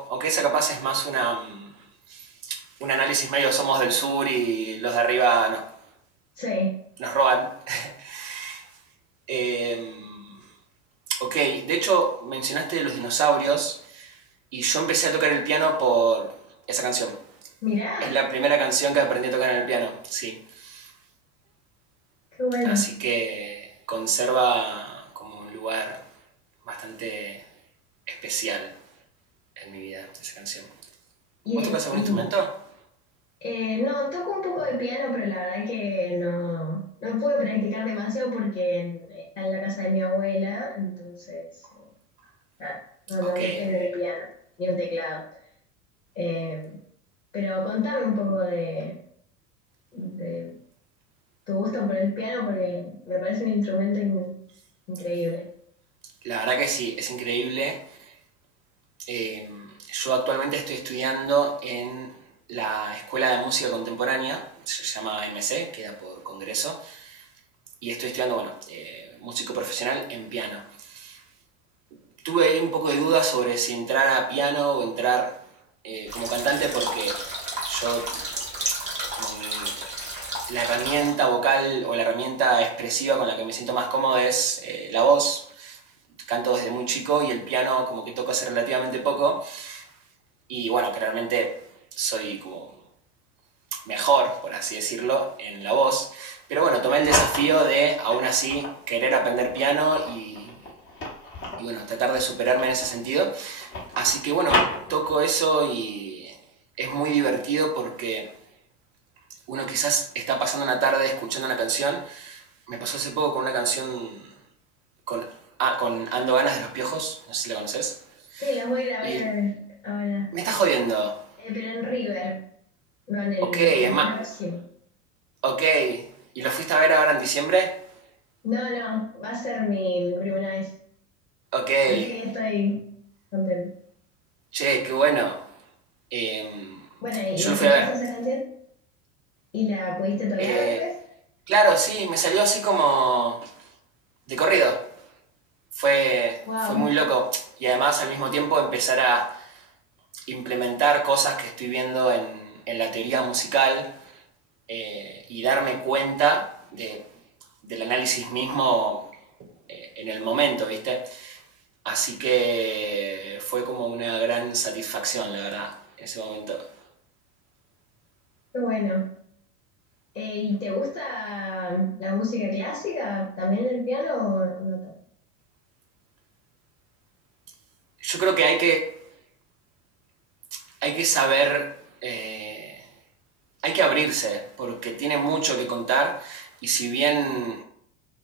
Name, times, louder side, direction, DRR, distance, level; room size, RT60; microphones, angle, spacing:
voice 1, 0.0-1.7 2.1-5.6 7.0-8.7 9.3-10.4 11.1-14.2 14.5-16.3 16.7-17.2 18.0-20.9 22.6-26.0 26.7-27.4 28.1-28.7 29.6-30.7 31.5-32.5 43.2-43.6 56.2-57.8 59.0-62.1 62.5-67.2 67.8-71.2 72.2-75.3 75.8-77.2 77.6-78.2 78.7-78.8 79.1-79.8 80.5-85.8 86.3-89.9 90.5-91.5 92.0-92.7 93.7-100.5 101.6-106.4 106.8-108.3 109.5-114.3 115.1-115.3 115.6-118.0 118.3-118.5 119.0-119.3 120.3-121.2 123.5-124.1 125.4-126.1 126.3-127.7 131.5-132.1 134.5-135.4 136.1-136.8 137.4-137.9 140.4-140.8 141.5-143.5 144.3-144.8 145.8-149.5 150.1-154.1 154.7-157.0 157.6-159.1 159.7-161.4 161.8-166.7 178.0-178.8 180.5-181.7 182.0-182.9 183.6-187.6, right 5 dB, 40° right, 5 dB, 0.6 m, -25 dB
voice 2, 6.4-6.7 17.6-18.2 22.4-22.9 31.4-32.3 33.4-41.5 42.6-42.8 43.1-44.3 44.6-45.2 46.2-46.8 47.3-49.0 49.9-50.6 51.5-54.4 54.9-55.5 118.4-119.6 119.8-120.3 121.4-122.4 123.1-124.7 128.4-130.7 131.9-132.8 133.3-133.7 137.0-138.4 139.5-140.9 146.5-146.9 168.5-169.0 170.1-174.9, left 2 dB, 75° left, -4 dB, 1.0 m, -27 dB
sound 1, 76.1-81.1, right 1 dB, 20° right, 0.8 m, -32 dB
sound 2, 96.6-98.8 99.3-103.1 103.4-105.4, left 2 dB, 35° left, 1.0 m, -30 dB
2.3 x 2.1 x 3.0 m, 0.66 s
figure-of-eight pair, 80°, 37 cm